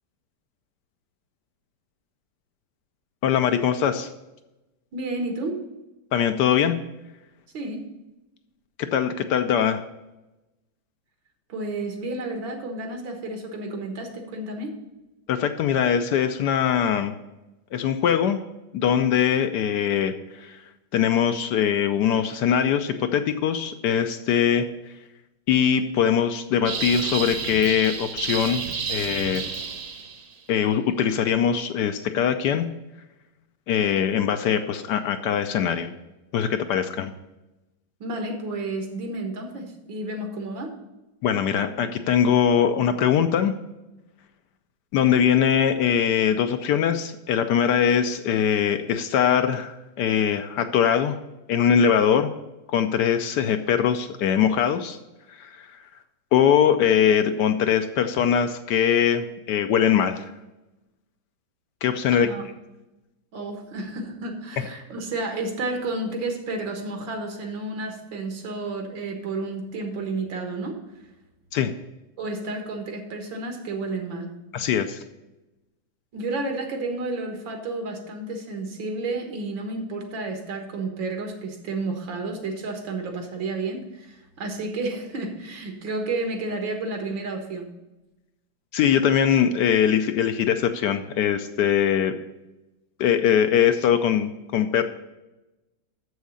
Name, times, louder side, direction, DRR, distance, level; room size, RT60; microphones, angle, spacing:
voice 1, 3.2-4.1 6.1-6.8 8.8-9.8 15.3-17.2 17.7-18.4 18.7-20.6 20.9-24.7 25.5-28.6 28.9-29.5 30.5-32.7 33.7-35.9 36.3-37.1 41.2-43.5 44.9-51.2 51.5-52.3 52.7-55.0 55.3-55.7 56.3-60.2 61.8-62.3 71.5-71.7 74.5-75.0 88.7-92.1 93.0-94.8, left 8 dB, 70° left, 8 dB, 1.1 m, -22 dB
voice 2, 4.9-5.6 7.5-7.9 11.5-14.8 38.0-40.7 62.1-62.4 63.3-70.8 72.2-74.3 76.1-87.7, right 2 dB, 80° right, 4 dB, 2.1 m, -31 dB
sound 1, 26.7-30.3, right 5 dB, 50° right, 1.2 m, -31 dB
7.2 x 6.4 x 6.9 m, 1.0 s
omnidirectional pair, 2.1 m